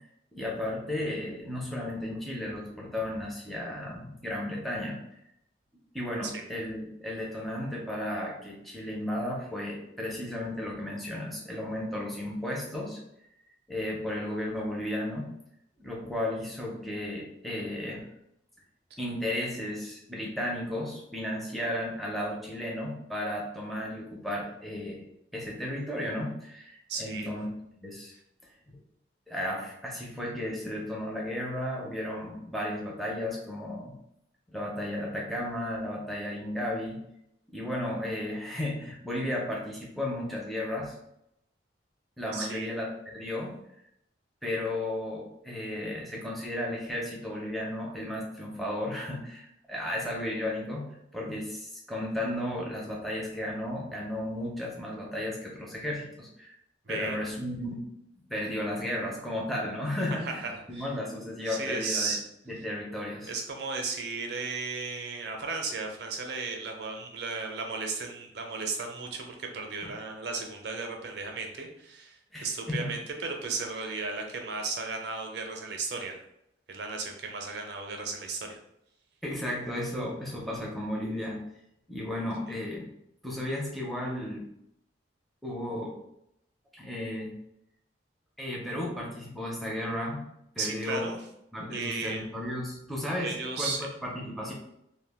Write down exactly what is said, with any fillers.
Y aparte, no solamente en Chile, lo exportaban hacia Gran Bretaña. Y bueno, Sí, el, el detonante para que Chile invada fue precisamente lo que mencionas, el aumento a los impuestos eh, por el gobierno boliviano, lo cual hizo que eh, intereses británicos financiaran al lado chileno para tomar y ocupar eh, ese territorio, ¿no? sí, Entonces, ah, así fue que se detonó la guerra, hubieron varias batallas como la batalla de Atacama, la batalla de Ingavi, y bueno, eh, Bolivia participó en muchas guerras, la mayoría sí, las perdió, pero eh, se considera el ejército boliviano el más triunfador. Ah, es algo irónico, porque es- contando las batallas que ganó, ganó muchas más batallas que otros ejércitos, pero en ve. resumen perdió las guerras como tal, ¿no? No la sucesiva Sí, pérdida de, es, de territorios. es como decir eh, a Francia, a Francia le, la, juegan- la, la molesten, la molestan mucho porque perdió la, la Segunda Guerra pendejamente, estúpidamente, pero pues en realidad la que más ha ganado guerras en la historia, es la nación que más ha ganado guerras en la historia. Exacto, eso, eso pasa con Bolivia. Y bueno, eh, tú sabías que igual hubo eh, Eh, Perú participó de esta guerra, Sí, claro. perdió parte de sus Eh, territorios. ¿Tú sabes cuál fue ellos, su participación?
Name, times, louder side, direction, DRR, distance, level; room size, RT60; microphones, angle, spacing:
voice 1, 0.3-5.2 5.9-13.0 13.7-15.3 15.8-18.0 19.0-25.0 25.3-27.5 27.8-28.1 28.7-28.8 29.3-33.9 34.5-37.0 37.5-40.9 42.2-42.9 43.1-43.5 44.4-50.9 51.1-56.6 56.9-57.8 58.3-60.4 60.7-62.2 62.5-63.3 72.3-72.9 79.2-81.4 81.9-82.9 83.2-84.4 85.4-85.9 86.7-87.3 88.4-90.2 90.5-91.0 91.5-93.7 94.0-94.5, left 1 dB, ahead, -3 dB, 0.4 m, -34 dB
voice 2, 26.9-27.3 42.3-42.7 56.9-57.2 60.2-60.8 61.5-62.2 63.3-76.2 76.7-78.6 90.6-91.2 91.7-92.3 93.2-93.9, right 4 dB, 60° right, 3 dB, 0.5 m, -35 dB
2.2 x 2.1 x 3.3 m, 0.78 s
head